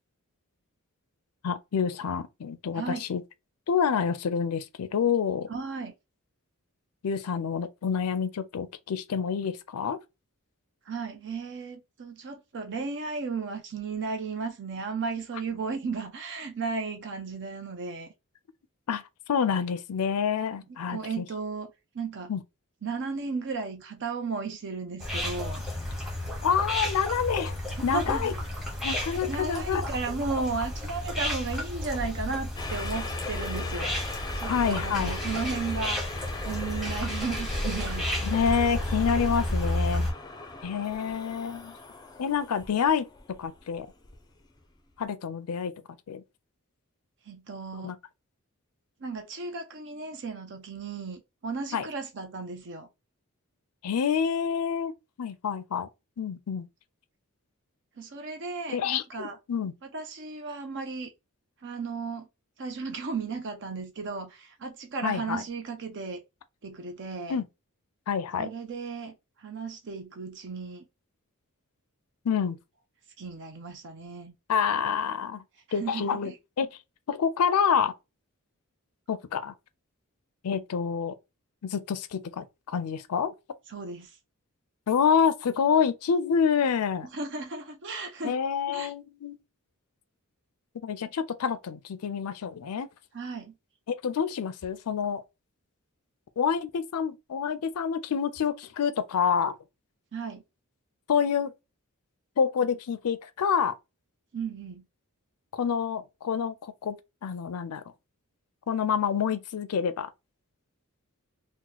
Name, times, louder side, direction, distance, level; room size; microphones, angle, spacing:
voice 1, 1.4-3.2 3.7-5.5 7.0-10.0 18.9-19.0 19.3-21.2 22.3-22.4 26.4-27.6 27.8-28.3 28.8-29.9 34.5-35.2 38.2-40.1 40.6-41.8 42.2-43.1 43.4-43.9 45.0-45.7 46.1-46.2 47.7-48.0 51.7-51.9 53.8-54.9 55.2-55.9 56.2-56.7 58.7-59.7 65.0-65.4 67.3-67.5 68.1-68.5 72.2-72.6 74.5-75.4 75.7-76.3 76.6-76.7 77.1-77.9 79.1-79.5 80.4-81.2 81.6-83.3 84.9-87.1 88.2-89.4 90.8-92.9 93.9-95.2 96.4-99.5 101.1-101.5 102.4-103.8 105.5-107.0 107.2-107.8 108.7-110.1, left 7 dB, 85° left, 0.4 m, -27 dB
voice 2, 5.5-5.9 10.9-18.1 20.7-21.7 21.9-22.3 22.8-25.6 27.8-28.3 29.1-34.0 34.3-38.1 47.3-47.9 49.0-52.9 58.0-59.4 59.8-61.1 61.6-62.3 62.6-66.2 66.6-67.4 68.4-70.8 73.2-74.3 75.7-76.4 83.7-84.2 87.1-88.4 88.7-88.9 93.1-93.6 100.1-100.4 104.3-104.9, right 4 dB, 55° right, 0.6 m, -35 dB
sound 1, 25.0-40.1, left 1 dB, ahead, 0.9 m, -32 dB
sound 2, 32.6-44.6 45.0-45.1, left 3 dB, 20° left, 0.5 m, -40 dB
2.9 x 2.1 x 3.8 m
head